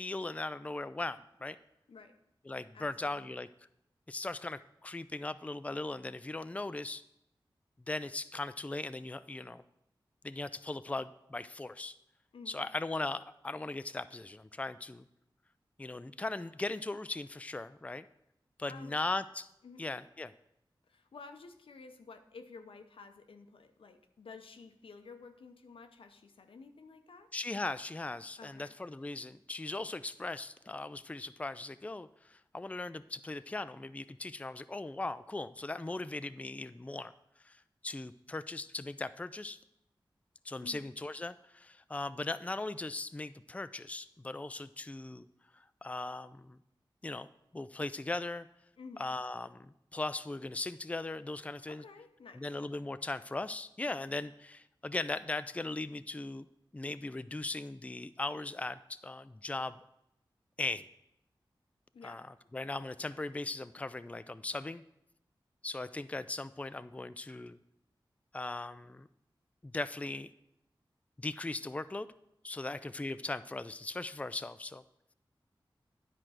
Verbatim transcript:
heal and out of nowhere, wham, right? Right. You're like burnt Absolutely. out. You're like, it starts kind of creeping up little by little. And then if you don't notice, then it's kind of too late. And then you, you know, then you have to pull the plug by force. Mm-hmm. So I, I don't want to, I don't want to get to that position. I'm trying to, you know, kind of get into a routine for sure. Right. But um, not, mm-hmm. yeah, yeah. Well, I was just curious what, if your wife has input, like, does she feel you're working too much? Has she said anything like that? She has, she has. Okay. And that's part of the reason. She's also expressed, uh, I was pretty surprised. She's like, yo, I want to learn to, to play the piano. Maybe you could teach me. I was like, oh, wow, cool. So that motivated me even more to purchase, to make that purchase. So I'm saving towards that. Uh, but not, not only to make the purchase, but also to, um, you know, we'll play together. Mm-hmm. Um, plus we're going to sing together, those kind of things. Okay, nice. And then a little bit more time for us. Yeah. And then again, that, that's going to lead me to maybe reducing the hours at uh, job A. Yeah. Uh, right now I'm on a temporary basis. I'm covering, like I'm subbing. So I think at some point I'm going to um, definitely decrease the workload so that I can free up time for others, especially for ourselves. So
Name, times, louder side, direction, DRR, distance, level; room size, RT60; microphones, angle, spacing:
voice 1, 0.0-1.6 2.5-3.5 4.1-7.0 7.9-9.6 10.2-12.0 12.5-15.0 15.8-18.0 18.6-19.5 19.8-20.3 27.3-37.1 37.4-39.6 40.4-45.3 45.5-46.6 47.0-47.3 47.5-48.5 49.0-51.8 52.3-56.5 56.7-59.8 60.6-60.9 62.0-62.3 62.5-64.8 65.6-67.6 68.3-69.1 69.6-70.3 71.2-72.1 72.4-74.8, left 2 dB, 15° left, 13 dB, 0.3 m, -39 dB
voice 2, 2.7-3.3 12.3-12.6 18.7-19.0 19.6-19.9 20.9-27.3 28.4-28.7 40.6-40.9 48.8-49.1 51.7-52.4 61.9-62.2, left 4 dB, 90° left, 7 dB, 0.7 m, -52 dB
9.8 x 4.5 x 6.2 m, 0.81 s
cardioid pair, 45°, 9 cm